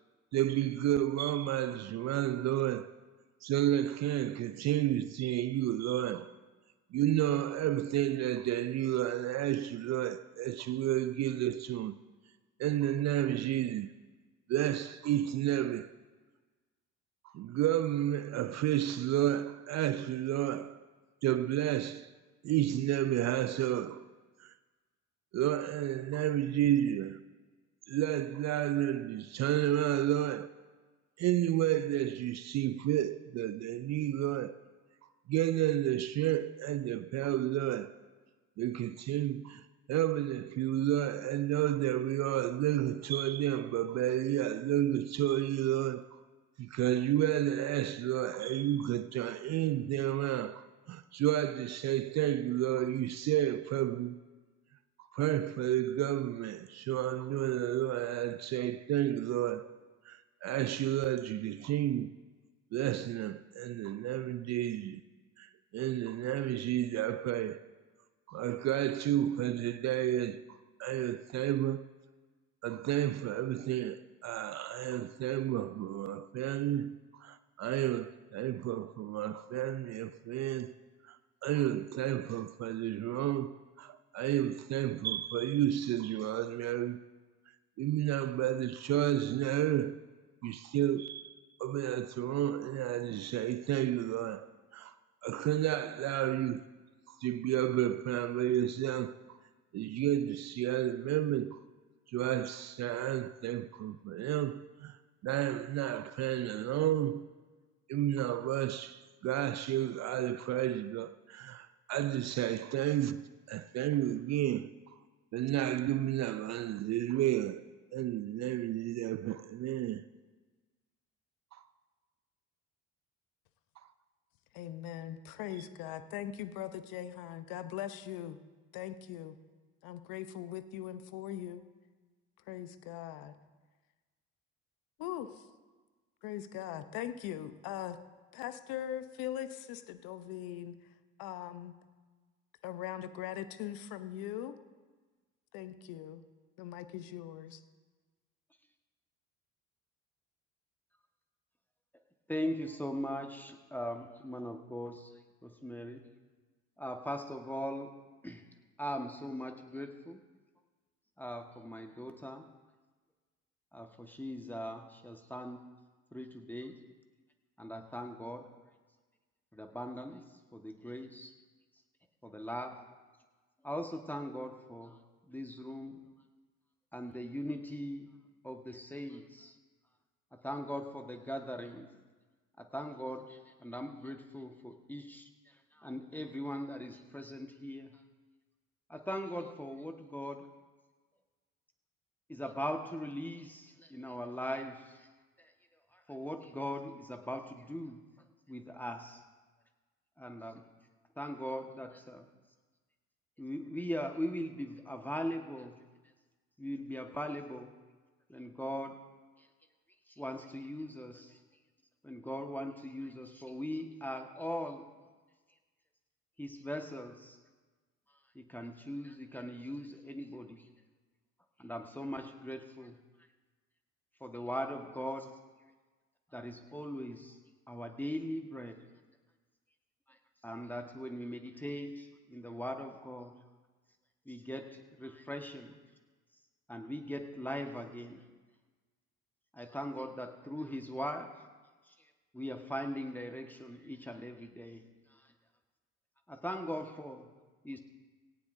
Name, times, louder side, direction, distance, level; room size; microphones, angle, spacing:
voice 1, 0.3-2.9 3.4-6.3 6.9-12.0 12.6-13.9 14.5-15.9 17.3-20.8 21.2-22.1 22.4-24.0 24.4-24.5 25.3-27.2 27.9-30.5 31.2-34.6 35.3-37.9 38.6-39.6 39.9-46.1 46.6-54.2 55.1-59.8 60.1-62.2 62.7-65.0 65.4-67.7 68.3-70.4 70.8-71.8 72.6-80.7 81.0-87.0 87.8-90.0 90.4-91.3 91.6-94.5 94.7-94.9 95.2-96.6 97.1-99.2 99.7-101.6 102.1-105.0 105.2-107.3 107.9-114.7 115.3-117.6 117.9-120.0 121.5-121.6, right 13 dB, 45° right, 0.5 m, -31 dB
voice 2, 124.5-128.4 128.7-129.4 129.8-131.6 132.5-133.3 135.0-135.5 136.2-138.0 138.3-140.8 141.2-141.7 142.6-144.6 145.5-146.2 146.6-147.6, left 12 dB, 65° left, 0.9 m, -41 dB
voice 3, 152.3-155.1 155.4-156.0 156.8-157.9 158.2-158.5 158.8-160.2 161.2-162.5 163.7-165.6 166.1-166.7 167.6-168.4 169.5-170.2 170.5-171.3 172.2-172.8 173.6-175.0 175.3-176.0 176.9-178.1 178.4-179.5 180.4-181.9 182.6-185.3 185.7-187.9 188.9-190.5 192.3-195.1 195.4-195.5 195.9-198.0 198.5-199.2 200.2-200.6 201.2-202.3 203.4-205.8 206.6-207.7 208.3-209.0 210.1-211.4 212.0-214.8 216.4-217.4 218.3-220.7 221.6-223.0 224.2-225.3 226.3-227.4 227.7-228.8 230.4-233.3 234.2-235.8 236.7-238.2 239.5-241.3 241.9-242.1 242.3-244.8 245.1-245.3 246.3-247.3 247.6-247.8, equal, 5° left, 1.6 m, -40 dB
17.5 x 17.0 x 2.7 m
hypercardioid pair, 55°, 37 cm